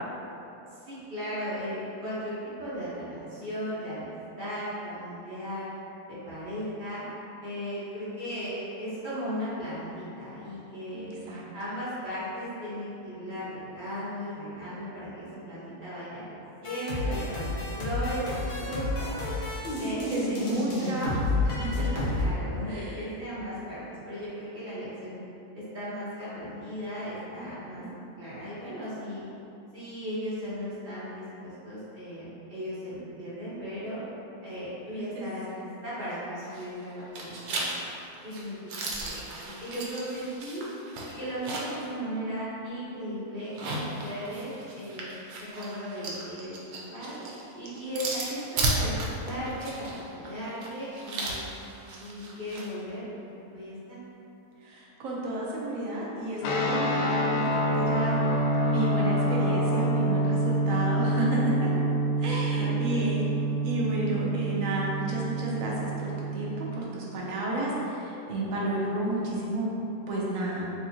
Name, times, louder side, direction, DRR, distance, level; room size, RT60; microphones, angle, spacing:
voice 1, 0.7-5.7 6.1-7.0 7.4-11.1 11.5-19.1 19.7-21.0 21.2-21.3 21.8-25.2 25.5-27.8 28.2-29.2 29.7-34.0 34.4-37.8 38.2-40.7 41.1-47.1 47.5-49.0 49.2-51.5 52.0-53.1 53.4-54.0 62.4-63.2, equal, 30° right, -12 dB, 1.4 m, -36 dB
voice 2, 10.9-11.4 20.1-21.1 21.4-22.0 22.7-23.1 27.4-27.9 35.0-35.3 54.6-58.2 58.6-61.7 62.2-63.3 63.6-69.7 70.1-70.6, right 1 dB, 65° right, -4 dB, 1.0 m, -32 dB
sound 1, 16.6-22.2, left 2 dB, 60° left, 0.9 m, -30 dB
sound 2, 36.4-36.8 37.1-41.9 42.2-42.3 43.4-52.7, right 2 dB, 90° right, 1.2 m, -35 dB
sound 3, 56.4-66.8, right 1 dB, 80° left, 1.1 m, -27 dB
4.0 x 3.5 x 2.8 m, 3.0 s
omnidirectional pair, 1.7 m